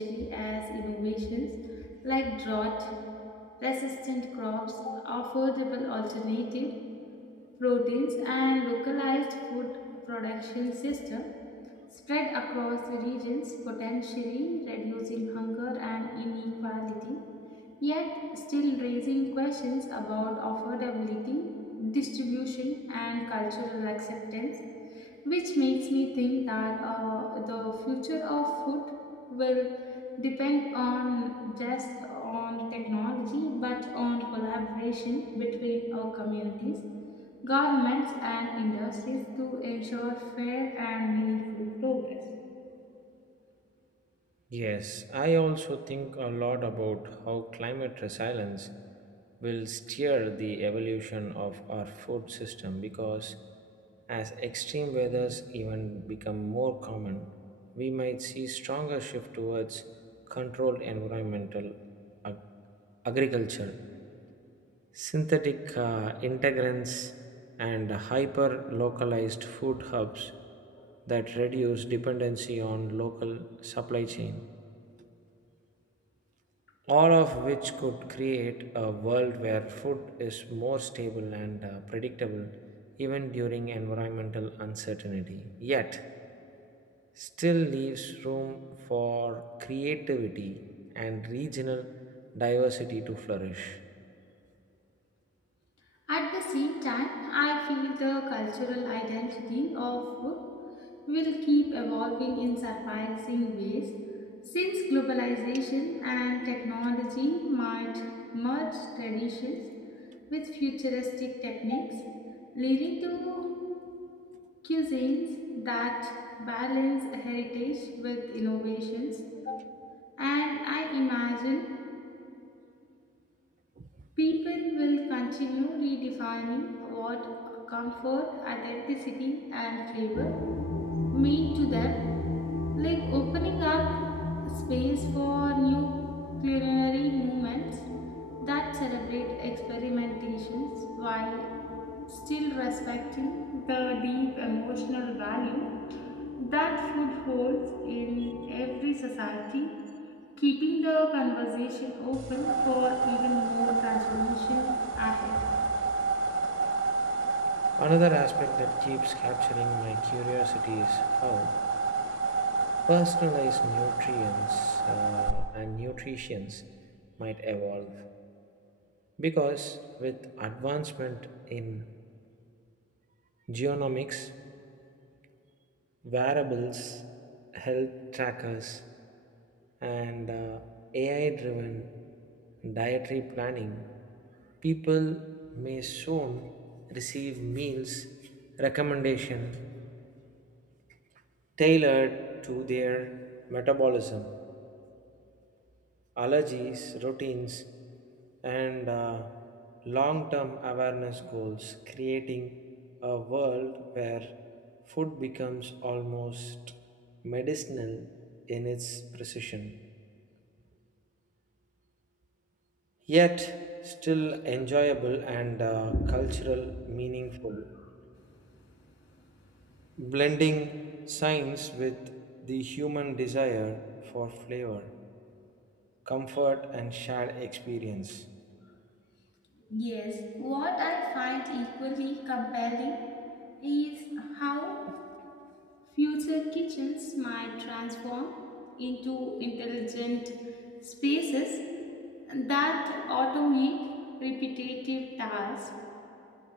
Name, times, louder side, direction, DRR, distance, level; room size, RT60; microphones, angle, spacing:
voice 1, 0.0-1.5 1.8-2.9 3.6-6.7 7.6-9.7 10.1-11.3 12.1-17.2 17.8-24.5 25.0-28.8 29.3-29.7 30.2-36.8 37.4-42.2 70.7-70.9 96.1-100.4 101.1-103.9 104.5-109.6 110.3-111.9 112.5-113.5 114.6-119.1 119.4-119.6 120.2-121.7 124.2-127.3 127.7-130.4 131.1-132.0 132.8-133.9 134.4-135.9 136.4-137.8 138.4-140.7 141.0-141.5 142.1-146.1 146.4-149.7 150.4-155.5 215.9-216.2 229.7-233.0 233.6-234.8 236.0-238.3 238.8-240.3 240.8-241.6 242.3-243.9 244.2-245.7, left 1 dB, 60° left, 1 dB, 2.0 m, -31 dB
voice 2, 44.5-48.7 49.4-53.3 54.1-57.3 57.8-59.8 60.3-61.7 62.2-62.4 63.0-63.7 65.0-67.1 67.6-70.3 71.1-74.4 76.9-82.5 83.0-86.0 87.2-90.6 91.0-91.9 92.3-93.8 123.8-123.9 157.8-161.5 162.9-166.6 167.2-167.9 169.2-171.2 171.5-171.8 173.5-174.3 176.0-177.0 177.5-178.8 179.8-180.6 180.9-181.9 182.6-183.8 184.6-185.2 185.5-186.5 186.9-188.1 188.6-189.6 191.6-193.1 193.5-194.3 196.2-197.6 198.4-199.3 199.9-202.6 203.0-204.3 205.0-206.5 207.2-208.1 208.5-209.7 213.1-213.6 213.8-217.6 220.0-220.7 221.1-222.0 222.4-223.8 224.0-224.9 226.1-228.2, right 3 dB, 40° right, 13 dB, 0.4 m, -31 dB
sound 1, 130.1-148.8, left 2 dB, 80° left, 0.6 m, -36 dB
sound 2, 152.1-165.3, right 4 dB, 80° right, 0.9 m, -28 dB
29.0 x 12.0 x 3.3 m, 2.9 s
head